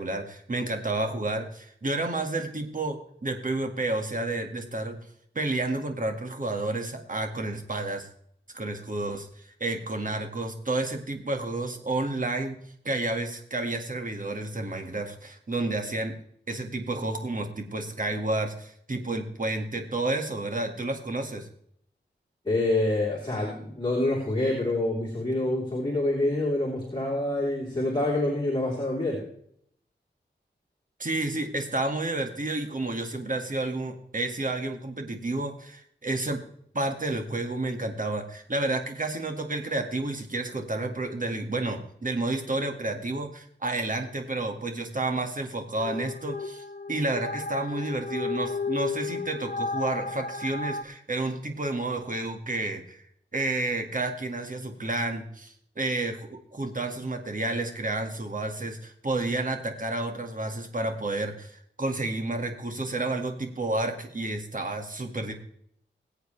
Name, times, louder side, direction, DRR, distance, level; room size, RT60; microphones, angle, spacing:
voice 1, 0.0-4.9 5.4-8.1 8.5-12.6 12.8-16.2 16.5-21.5 31.0-36.4 36.7-53.0 53.3-65.3, right 2 dB, 45° right, 4 dB, 2.0 m, -30 dB
voice 2, 22.4-29.2, left 2 dB, 25° left, -5 dB, 3.8 m, -26 dB
sound 1, 45.8-50.8, left 4 dB, 45° left, 0.9 m, -33 dB
22.0 x 8.2 x 3.4 m, 0.68 s
wide cardioid pair, 75°, 19 cm